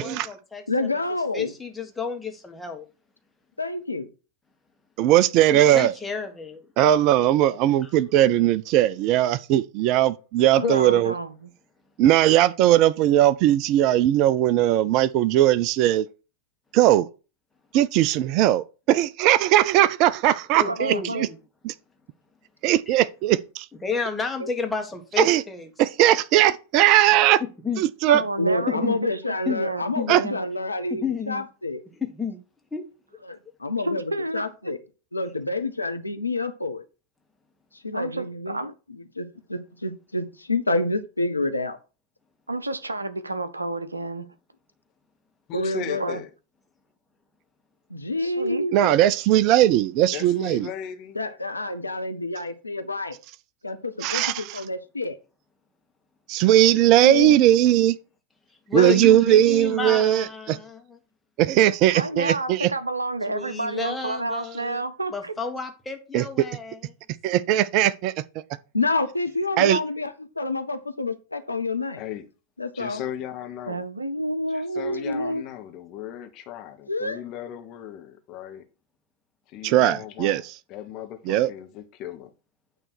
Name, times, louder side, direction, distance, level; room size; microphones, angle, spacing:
voice 1, 0.0-1.0 1.3-2.9 5.7-6.6 7.8-7.9 10.6-10.8 20.5-21.3 22.9-23.0 23.8-25.7 27.6-27.8 28.1-28.2 28.7-29.0 29.4-29.7 29.9-30.3 30.9-31.5 32.0-32.4 32.7-32.8 58.7-61.0 63.3-64.8 65.1-66.8, left 5 dB, 10° left, 1.5 m, -31 dB
voice 2, 0.7-1.5 3.6-4.1 28.4-31.8 33.3-34.8 35.1-36.8 37.8-38.6 39.2-41.8 45.5-46.2 47.9-49.0 51.1-53.2 53.6-55.2 57.0-57.4 58.8-59.2 68.7-72.0 72.6-73.0 74.8-74.9 76.9-77.2, left 2 dB, 80° left, 0.8 m, -28 dB
voice 3, 5.0-5.9 6.8-11.1 12.0-16.1 16.7-17.1 17.7-21.3 21.6-21.7 22.6-23.7 25.2-25.4 25.8-27.4 27.8-28.2 30.1-30.2 48.7-50.7 54.0-54.6 56.3-58.0 58.7-60.6 61.4-62.7 66.1-66.2 67.2-68.1 69.6-69.8 79.6-80.4 81.3-81.5, right 13 dB, 40° right, 0.4 m, -19 dB
voice 4, 10.6-11.5 20.7-21.3 24.4-24.5 28.1-29.9 30.2-30.5 33.8-34.7 37.9-38.7 42.5-44.3 46.0-46.2 48.2-48.6 61.9-65.3 73.7-75.4, right 2 dB, 80° right, 0.7 m, -30 dB
voice 5, 45.5-46.3 50.1-51.2 72.0-72.3 72.7-73.8 74.5-78.6 79.5-80.4 80.7-82.3, left 9 dB, 40° left, 1.2 m, -37 dB
8.9 x 3.2 x 6.1 m
figure-of-eight pair, 90°, 0 cm